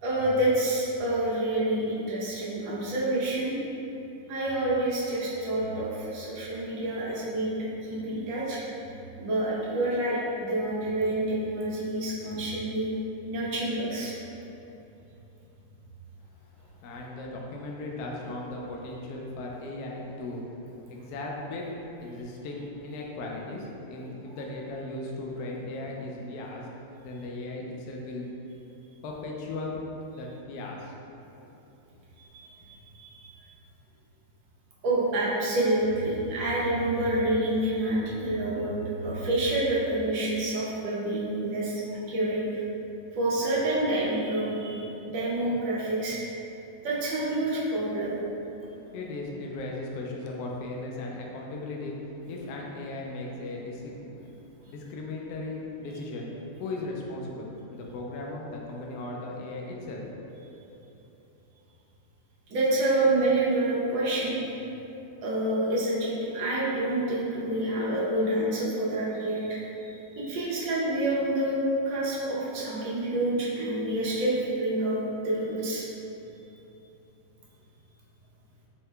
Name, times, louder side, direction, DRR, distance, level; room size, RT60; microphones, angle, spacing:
voice 1, 0.0-3.6 4.3-8.6 9.2-12.9 13.2-14.1 32.2-33.4 34.8-38.7 39.0-42.6 43.1-46.2 46.8-48.2 62.5-64.4 65.2-71.6 71.9-75.8 76.4-76.5, right 1 dB, 80° right, -6 dB, 1.5 m, -28 dB
voice 2, 16.8-20.4 20.9-21.6 22.0-26.7 27.0-28.3 29.0-29.8 30.1-31.0 48.9-52.0 52.3-54.3 54.7-56.3 56.6-60.0, left 2 dB, 70° left, -1 dB, 1.0 m, -37 dB
4.6 x 2.1 x 3.3 m, 2.9 s
omnidirectional pair, 2.0 m